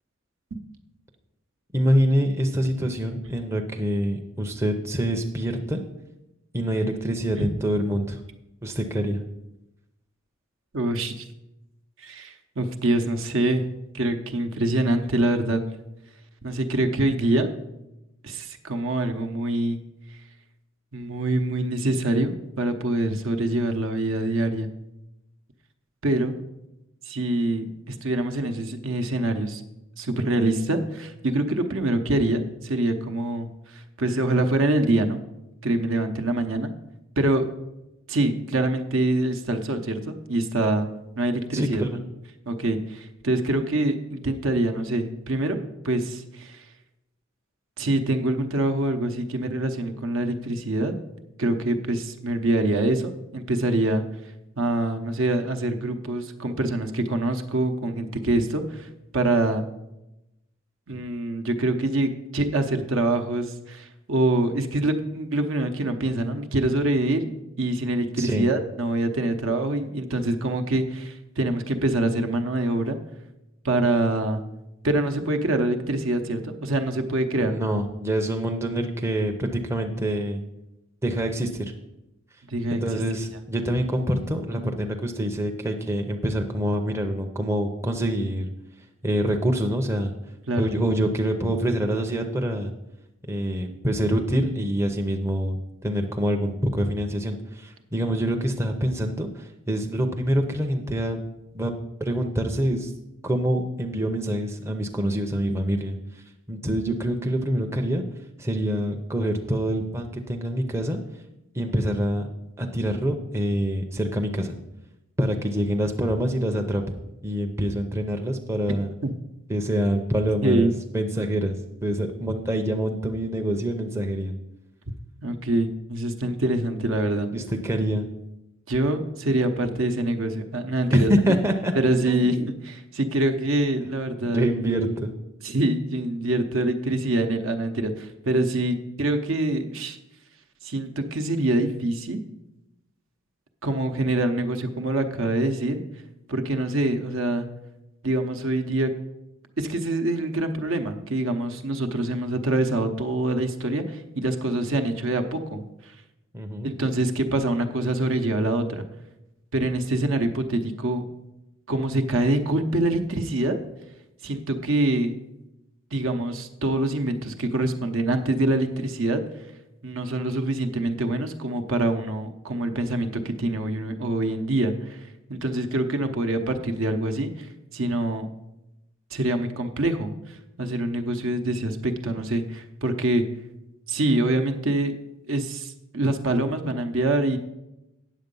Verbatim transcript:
Imagine esta situación en la que usted se despierta y no hay electricidad en todo el mundo. ¿Usted qué haría? Uy, uf, Dios, no sé, creo que impresionante, la verdad. No sé, creo que hoy día es como algo muy, muy, muy necesario para poder sobrellevar la vida diaria. Pero si estuviéramos en esos escenarios súper realistas, yo creo que lo primero que haría sería como, pues ojalá fuera en el día, ¿no? Que me levante en la mañana. Pero sí, claramente está el sol, ¿cierto? Y está, no hay Sí, electricidad. claro. Ok, entonces creo que intentaría, no sé, primero, pues si tengo algún trabajo o algo así que me relacione con la electricidad, creo que pues me olvidaría de eso, empezaría a, no sé, a hacer grupos con personas que conozco, con gente que esto, para Mm, yo creo que lle- lle- hacer trabajos, o es que es lo, lo primero que uno piensa, ¿no? Quiero sobrevivir y sin electricidad Sí. no voy a tener trabajo, y, y entonces como que tenemos que empezar a hacer mano de obra para... Pero no se puede crear electricidad, ¿cierto? O sea, no se puede crear. No, ya es un mundo en el que prácticamente deja de existir. Deja de existir Entonces, ya. yo también comparto la parte en la que usted dice que hay que empezar como a mirar uno, cómo conseguir eh, recursos, ¿no? O sea, o Claro, yo, o yo qué le puedo ofrecer a la sociedad para eh, pues, ser útil y asimismo tener como algún poco de financiación. Digamos, yo lo que estaba pensando es lo primero que la gente va va a preguntarse es cómo envío mensajes a mis conocidos, a mi familia. Entonces, yo creo que lo primero que haría sería coger todo el pan que tenga en mi casa y empezar a, a tirarlo eh, cerca a mi casa para que lleguen las palomas y las atrape. Y empiezo a entrenarlas para que sean sí, palomas mensajeras. Entonces, monta y ya monto mi negocio de mensajería. ok, eso está interesante, la verdad. ¿Y usted qué haría? Yo sería parte de ese negocio. Ah, no, mentiras. Pero sí, sí creo que la verdad. Reinvierto. Sí, yo invierto electricidad en el... Ah, no, mentiras. Pero sí, creo que ush, siento que sería difícil como generar un negocio como lo acaba de decir, porque no sé, o sea, digamos hoy día, es que ese es el gran problema, que digamos nosotros hemos atravesado toda la historia y las cosas se han hecho de a poco. Ujú. Entonces, ¿qué pasa? Una cosa sobrelleva a la otra. Pero en este escenario hipotético, como se cae de golpe la electricidad, siento que digamos, todos los inventos que corresponden antes de la electricidad no son lo suficientemente buenos como para uno, como el pensamiento que tiene hoy, hoy en día. Entonces creo que no podría partir de algo así, sino sería muy complejo hacer un negocio desde ese aspecto, no sé, porque sí, obviamente es, las palomas van a enviar y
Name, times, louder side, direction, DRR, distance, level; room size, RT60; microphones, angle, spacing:
voice 1, 1.7-5.8 6.5-8.2 8.6-9.2 41.5-42.0 68.2-68.5 77.3-80.4 81.0-81.6 82.7-88.5 89.0-90.1 90.6-92.7 93.3-95.6 95.8-101.2 101.5-101.7 102.0-102.9 103.2-106.0 106.5-108.0 108.4-111.0 111.5-112.3 112.6-114.5 115.2-116.8 117.2-118.9 119.5-121.6 121.8-124.4 127.3-128.1 130.9-131.7 132.1-132.3 134.3-135.1 156.3-156.7, equal, 10° right, 3 dB, 0.6 m, -25 dB
voice 2, 10.7-11.3 12.0-13.6 13.9-15.6 16.4-17.5 18.2-19.8 20.9-24.7 26.0-26.4 27.0-29.6 30.0-33.5 33.7-35.2 35.6-36.7 37.2-37.5 38.1-40.9 41.2-41.8 42.5-46.6 47.8-50.9 51.4-54.0 54.6-58.9 59.1-59.6 60.9-67.3 67.6-73.0 73.6-74.4 74.8-77.6 82.5-82.8 90.5-90.7 119.0-119.1 120.4-120.7 125.2-127.3 128.7-131.1 131.7-134.5 135.4-140.0 140.6-142.2 143.6-145.8 146.3-147.5 148.0-148.9 149.6-155.6 156.6-158.8 159.5-161.0 161.7-163.6 164.2-165.2 165.9-169.2 169.8-175.0 175.3-177.3 177.7-178.2 179.1-180.1 180.6-183.2 183.9-184.9 185.3-187.4, right 1 dB, 65° right, 7 dB, 0.9 m, -25 dB
9.3 x 7.5 x 5.4 m, 0.91 s
head